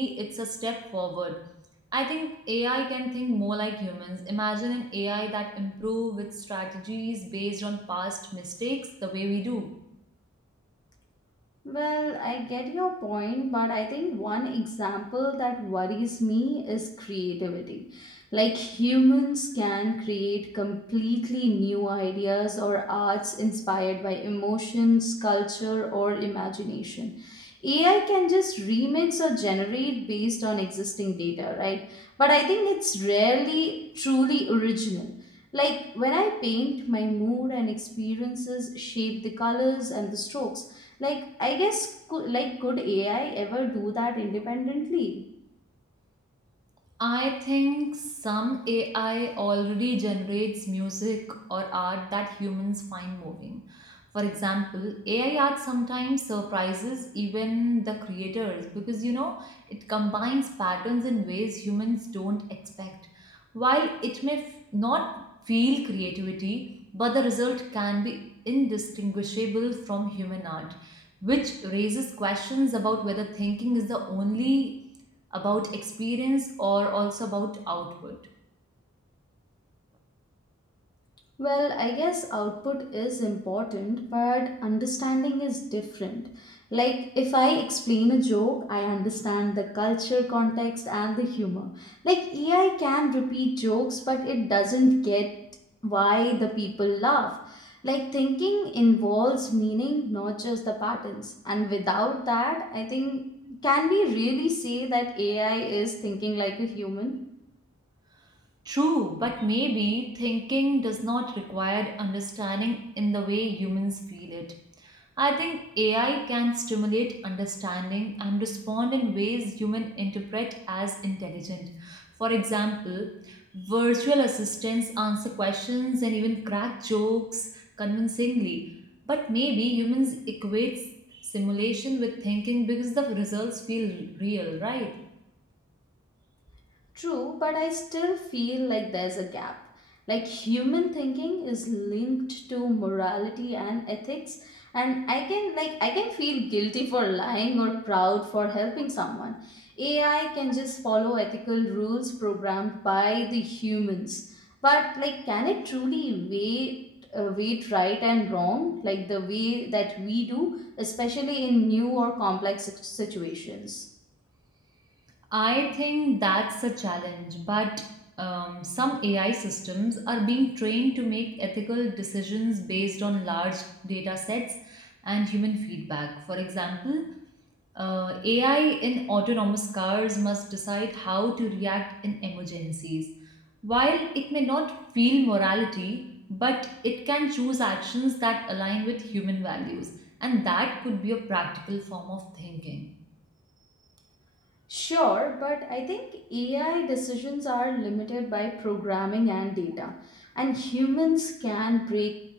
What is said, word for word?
It's a step forward. I think A I can think more like humans. Imagine an A I that improve with strategies based on past mistakes the way we do. Well, I get your point, but I think one example that worries me is creativity. Like humans can create completely new ideas or arts inspired by emotions, culture, or imagination. A I can just remix or generate based on existing data, right? But I think it's rarely truly original. Like when I paint, my mood and experiences shape the colors and the strokes. Like I guess cou- like could A I ever do that independently? I think some A I already generates music or art that humans find moving. For example, A I art sometimes surprises even the creators because you know it combines patterns in ways humans don't expect. While it may f- not feel creativity, but the result can be indistinguishable from human art, which raises questions about whether thinking is the only about experience or also about output. Well, I guess output is important, but understanding is different. Like, if I explain a joke, I understand the culture, context, and the humor. Like, A I can repeat jokes, but it doesn't get why the people laugh. Like, thinking involves meaning, not just the patterns. And without that, I think, can we really say that A I is thinking like a human? True, but maybe thinking does not require understanding in the way humans feel it. I think A I can stimulate understanding and respond in ways humans interpret as intelligent. For example, virtual assistants answer questions and even crack jokes convincingly. But maybe humans equate simulation with thinking because the results feel real, right? True, but I still feel like there's a gap. Like human thinking is linked to morality and ethics, and I can like I can feel guilty for lying or proud for helping someone. A I can just follow ethical rules programmed by the humans. But like can it truly weight uh, weight right and wrong like the way that we do, especially in new or complex sit- situations? I think that's a challenge, but um, some A I systems are being trained to make ethical decisions based on large data sets and human feedback. For example, uh, A I in autonomous cars must decide how to react in emergencies. While it may not feel morality, but it can choose actions that align with human values, and that could be a practical form of thinking. Sure, but I think A I decisions are limited by programming and data, and humans can break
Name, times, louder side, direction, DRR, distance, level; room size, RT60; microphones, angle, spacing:
voice 1, 0.0-1.3 1.9-9.7 47.0-48.0 48.2-51.2 51.5-62.4 62.8-62.9 63.2-64.4 64.7-65.1 65.5-66.6 66.9-68.2 68.5-74.7 75.3-75.7 76.0-78.1 108.7-114.4 114.8-114.9 115.2-128.6 129.1-130.7 131.1-134.9 165.3-167.7 168.2-177.0 177.7-183.0 183.6-186.0 186.3-189.9 190.2-192.9, right 1 dB, 20° right, 3 dB, 0.8 m, -28 dB
voice 2, 11.6-35.1 35.5-45.2 81.4-95.3 95.8-103.2 103.6-107.1 136.9-139.5 140.1-154.2 154.6-156.7 157.1-163.8 194.7-196.1 196.3-202.1, left 1 dB, 20° left, 3 dB, 0.7 m, -27 dB
11.0 x 4.3 x 2.7 m, 0.82 s
head